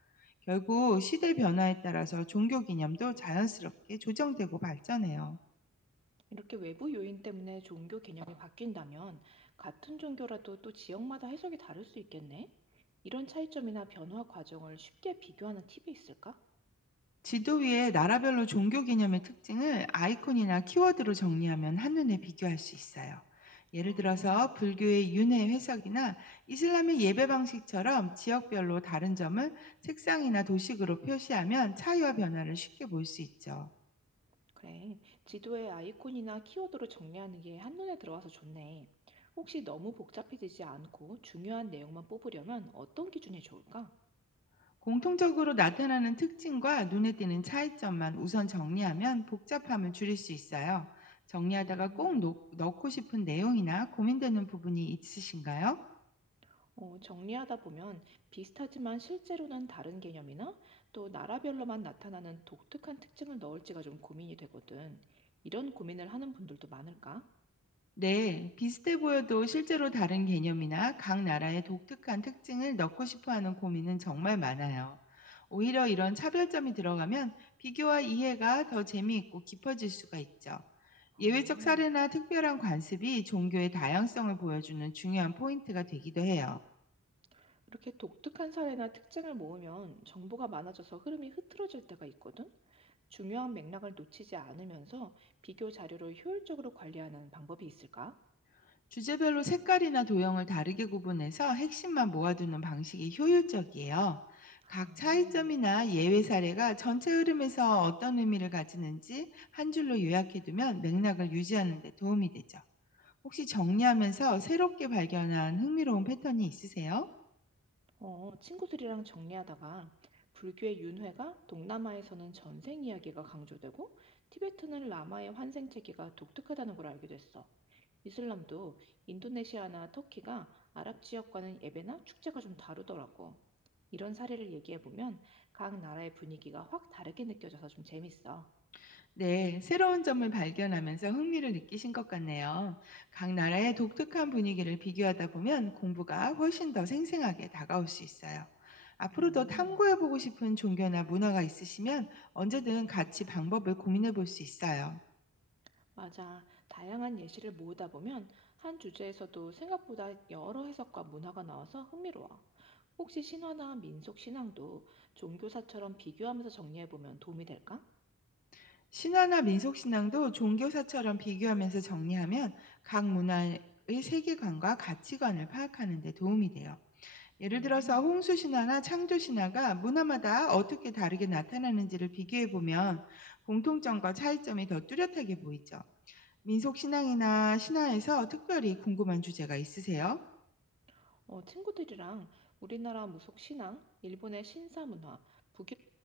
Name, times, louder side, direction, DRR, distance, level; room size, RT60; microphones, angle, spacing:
voice 1, 0.5-5.4 17.2-33.7 44.9-55.8 68.0-77.3 77.6-80.6 81.2-86.6 98.9-112.6 113.2-117.1 138.8-155.0 168.5-168.7 168.9-173.6 173.9-176.8 177.0-185.8 186.1-190.2, left 3 dB, 40° left, 8 dB, 1.0 m, -32 dB
voice 2, 6.3-12.5 13.0-16.4 23.8-24.5 34.6-43.9 51.5-52.1 56.4-67.2 81.1-81.8 87.3-98.2 104.6-105.5 118.0-127.5 127.7-133.4 133.9-138.5 149.1-149.8 156.0-167.8 177.4-178.0 190.9-195.7, right 2 dB, 25° right, 10 dB, 1.3 m, -44 dB
27.0 x 21.0 x 7.7 m, 0.68 s
head